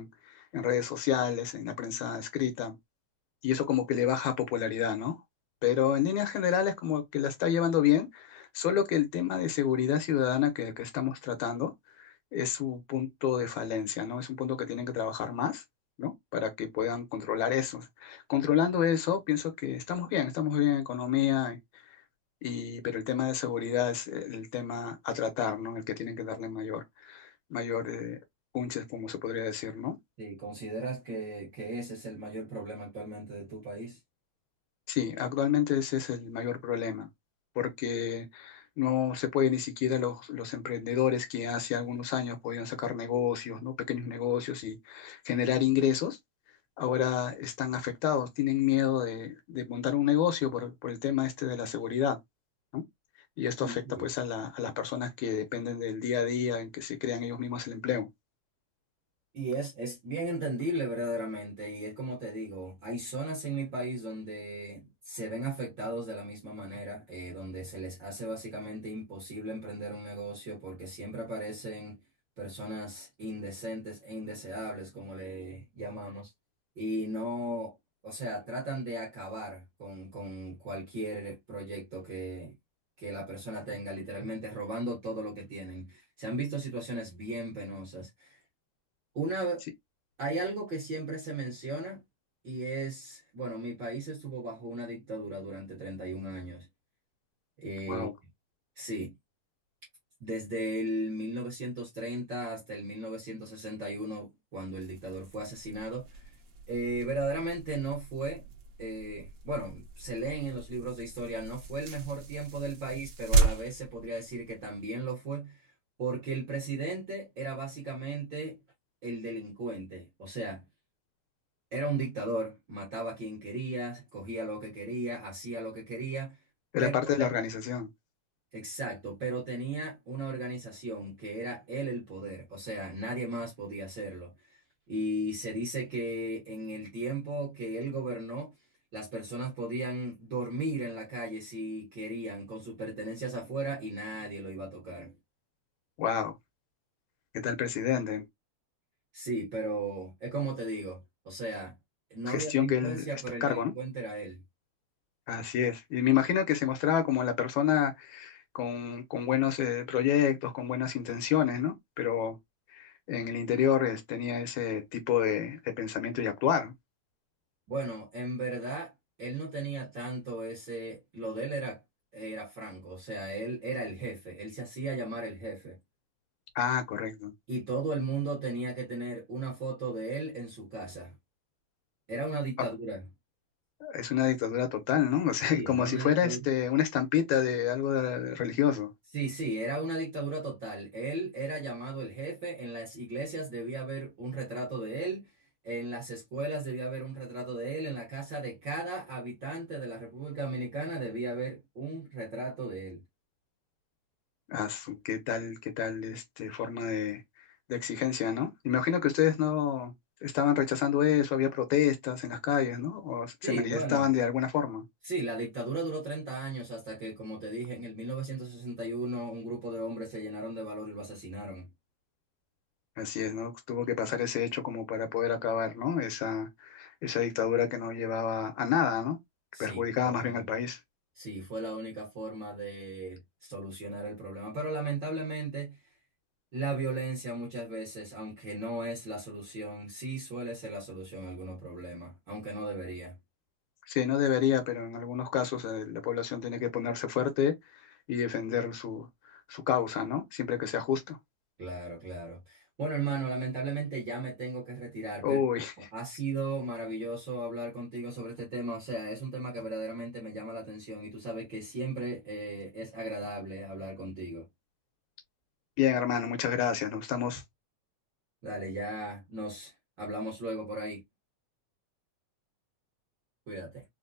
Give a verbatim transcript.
en redes sociales, en la prensa escrita, y eso como que le baja popularidad, ¿no? Pero en líneas generales como que la está llevando bien, solo que el tema de seguridad ciudadana que, que estamos tratando es su punto de falencia, ¿no? Es un punto que tienen que trabajar más, ¿no? Para que puedan controlar eso. Controlando eso, pienso que estamos bien, estamos bien en economía, y, pero el tema de seguridad es el tema a tratar, ¿no? El que tienen que darle mayor, mayor eh, punches, como se podría decir, ¿no? ¿Y consideras que, que ese es el mayor problema actualmente de tu país? Sí, actualmente ese es el mayor problema, porque no se puede ni siquiera los, los emprendedores que hace algunos años podían sacar negocios, ¿no? Pequeños negocios y generar ingresos, ahora están afectados, tienen miedo de, de montar un negocio por, por el tema este de la seguridad, ¿no? Y esto afecta pues a, la, a las personas que dependen del día a día en que se crean ellos mismos el empleo. Y es, es bien entendible verdaderamente, y es como te digo, hay zonas en mi país donde se ven afectados de la misma manera, eh, donde se les hace básicamente imposible emprender un negocio porque siempre aparecen personas indecentes e indeseables, como le llamamos, y no, o sea, tratan de acabar con, con cualquier proyecto que, que la persona tenga, literalmente robando todo lo que tienen. Se han visto situaciones bien penosas. Una, Sí. Hay algo que siempre se menciona y es, bueno, mi país estuvo bajo una dictadura durante treinta y un años. Eh, Wow. sí, desde el mil novecientos treinta hasta el mil novecientos sesenta y uno, cuando el dictador fue asesinado. Eh, verdaderamente no fue, eh, bueno, se leen en los libros de historia, no fue el mejor tiempo del país, pero a la vez se podría decir que también lo fue, porque el presidente era básicamente el delincuente, o sea, era un dictador, mataba a quien quería, cogía lo que quería, hacía lo que quería, Era pero parte de la organización. exacto, pero tenía una organización que era él el poder, o sea, nadie más podía hacerlo. Y se dice que en el tiempo que él gobernó, las personas podían dormir en la calle si querían, con sus pertenencias afuera y nadie lo iba a tocar. Wow. ¿Qué tal, presidente? Sí, pero es como te digo, o sea, no había Gestión que él delincuencia, está pero a el cargo, ¿no? delincuente era él. Así es. Y me imagino que se mostraba como la persona con, con buenos eh, proyectos, con buenas intenciones, ¿no? Pero en el interior es- tenía ese tipo de, de pensamiento y actuar. Bueno, en verdad, él no tenía tanto ese, lo de él era, era franco, o sea, él era el jefe, él se hacía llamar el jefe. Ah, correcto. Y todo el mundo tenía que tener una foto de él en su casa. Era una Ah, dictadura. es una dictadura total, ¿no? O sea, Sí, como era si una fuera dictadura. este, una estampita de algo de- de religioso. Sí, sí, era una dictadura total. Él era llamado el jefe, en las iglesias debía haber un retrato de él, en las escuelas debía haber un retrato de él, en la casa de cada habitante de la República Dominicana debía haber un retrato de él. Ah, su- qué tal, qué tal este, forma de, de exigencia, ¿no? Imagino que ustedes no estaban rechazando eso, había protestas en las calles, ¿no? O se Sí, manifestaban bueno. de alguna forma. Sí, la dictadura duró treinta años hasta que, como te dije, en el mil novecientos sesenta y uno un grupo de hombres se llenaron de valor y lo asesinaron. Así es, ¿no? Tuvo que pasar ese hecho como para poder acabar, ¿no? Esa, esa dictadura que no llevaba a nada, ¿no? Sí, Perjudicaba más bien al fue, país. sí, fue la única forma de solucionar el problema. Pero lamentablemente la violencia muchas veces, aunque no es la solución, sí suele ser la solución a algunos problemas, aunque no debería. Sí, no debería, pero en algunos casos eh, la población tiene que ponerse fuerte y defender su, su causa, ¿no? Siempre que sea justo. Claro, claro. Bueno, hermano, lamentablemente ya me tengo que retirar, pero Uy, ha sido maravilloso hablar contigo sobre este tema. O sea, es un tema que verdaderamente me llama la atención y tú sabes que siempre eh, es agradable hablar contigo. bien, hermano, muchas gracias. Nos estamos Dale, ya nos hablamos luego por ahí. Cuídate.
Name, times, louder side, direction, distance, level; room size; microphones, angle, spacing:
voice 1, 0.0-2.8 3.4-5.2 5.6-11.7 12.0-15.6 16.0-21.6 22.4-28.2 28.5-30.0 34.9-37.1 37.6-46.2 46.8-52.2 52.7-52.8 53.4-58.1 97.9-98.1 126.7-127.9 146.0-146.4 147.3-148.2 152.3-153.7 155.3-162.4 162.7-166.7 176.6-177.3 182.6-182.7 183.8-188.9 204.5-207.2 207.7-209.9 210.2-214.8 223.0-229.2 229.6-230.8 243.9-247.5 247.8-251.2 255.2-255.7 265.8-267.4, left 9 dB, 85° left, 2.1 m, -29 dB
voice 2, 30.2-34.0 53.6-54.1 59.3-72.0 72.4-76.3 76.8-77.7 78.0-82.5 83.0-88.4 89.1-89.6 90.2-92.0 92.4-96.7 97.6-98.1 98.8-99.1 100.2-106.3 106.7-108.4 108.8-115.6 116.0-118.6 119.0-120.6 121.7-126.4 126.8-127.3 128.5-134.6 134.9-138.5 138.9-145.1 149.1-151.7 152.1-154.4 167.7-168.9 169.2-171.8 172.1-175.8 177.5-181.1 182.1-183.0 185.5-186.4 189.1-195.3 195.6-203.0 213.4-214.1 215.0-221.7 229.5-230.4 231.1-235.8 236.5-243.1 251.6-255.4 255.8-264.5 268.4-269.7 270.0-271.0 273.5-273.8, right 2 dB, 60° right, 1.3 m, -36 dB
sound 1, 104.8-114.9, right 3 dB, 75° right, 1.0 m, -35 dB
4.6 x 2.0 x 2.5 m
omnidirectional pair, 3.3 m